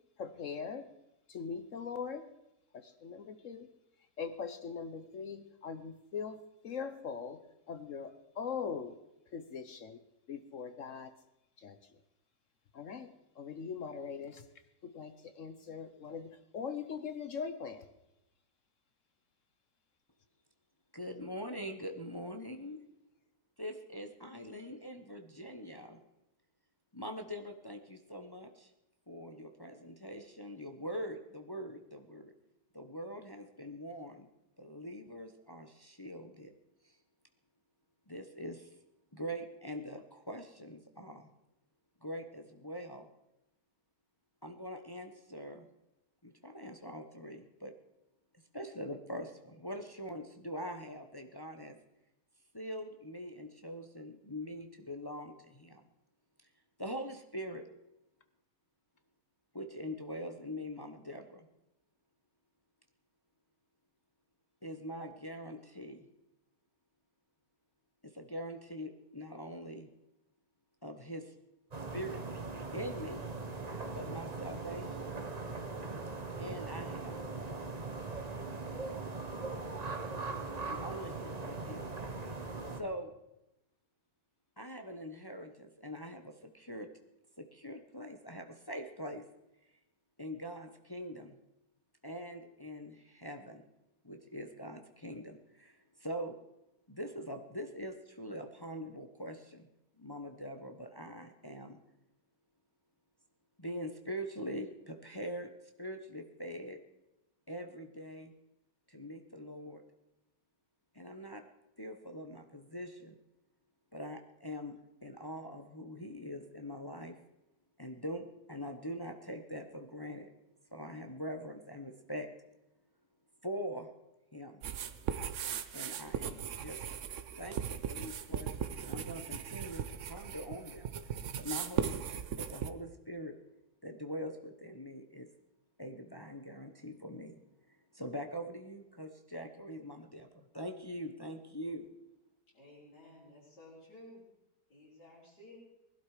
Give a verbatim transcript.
prepared to meet the Lord? Question number two. And question number three, are you feel fearful of your own position before God's judgment? All right, over to you, moderators, who'd like to answer one of the, or you can give your joy plan. Good morning, good morning. This is Eileen in Virginia. Mama Deborah, thank you so much for your presentation, your word, the word, the word. The world has been warned. Believers are shielded. This is great, and the questions are great as well. I'm going to answer, I'm trying to answer all three, but especially the first one. What assurance do I have that God has sealed me and chosen me to belong to him? The Holy Spirit, which indwells in me, Mama Deborah, is my guarantee. It's a guarantee not only of his spirit in me, but my salvation. And I have only so I have an inheritance, and I have a secured, secured place. I have a safe place in God's kingdom and in heaven, which is God's kingdom. So this is a this is truly a ponderable question, Mama Deborah, but I am being spiritually prepared, spiritually fed every day to meet the Lord. And I'm not fearful of my position, but I am in awe of who he is in my life, and do and I do not take that for granted. So I have reverence and respect for him. And I am just thankful for these questions. I'm going to continue to ponder on them. But my Holy, the Holy Spirit that dwells within me is a divine guarantee for me. So back over to you, Coach Jackie Reed, Mama Deborah. Thank you, thank you. Amen. That's so true. He's our seal.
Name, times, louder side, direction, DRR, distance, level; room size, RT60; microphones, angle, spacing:
voice 1, 0.2-0.9 1.3-2.3 2.7-3.7 4.2-7.4 7.7-9.0 9.3-10.0 10.3-11.1 11.6-12.0 12.7-14.5 14.8-17.9, left 6 dB, 55° left, 10 dB, 1.1 m, -41 dB
voice 2, 20.9-22.8 23.6-26.0 26.9-28.7 29.1-32.3 32.7-34.3 34.6-36.5 36.8-36.9 38.1-38.7 39.1-41.3 42.0-43.1 44.4-45.7 46.2-47.7 48.5-51.8 52.5-55.8 56.8-57.6 59.5-61.5 64.6-66.1 68.0-69.9 70.8-71.3 71.9-72.3 72.7-73.2 73.9-75.1 76.4-77.2 80.7-81.9 82.7-83.1 84.6-86.9 87.4-89.3 90.2-91.4 92.0-93.6 94.0-96.4 96.9-99.7 100.0-101.8 103.6-105.5 105.8-106.8 107.5-108.3 108.9-109.8 110.9-111.4 111.8-113.2 113.9-117.2 117.8-120.3 120.7-122.3 123.4-123.9 124.3-124.6 125.7-126.8 127.4-130.9 131.4-133.4 133.8-135.3 135.8-137.4 137.9-141.9, equal, 20° left, 5 dB, 0.8 m, -43 dB
sound 1, 71.7-82.8, right 3 dB, 25° right, 1.2 m, -40 dB
sound 2, 124.6-132.7, right 8 dB, 55° right, 1.0 m, -38 dB
voice 3, 142.5-144.3 144.7-145.6, left 1 dB, 80° left, -5 dB, 6.2 m, -55 dB
20.5 x 12.0 x 4.9 m, 0.93 s
omnidirectional pair, 1.8 m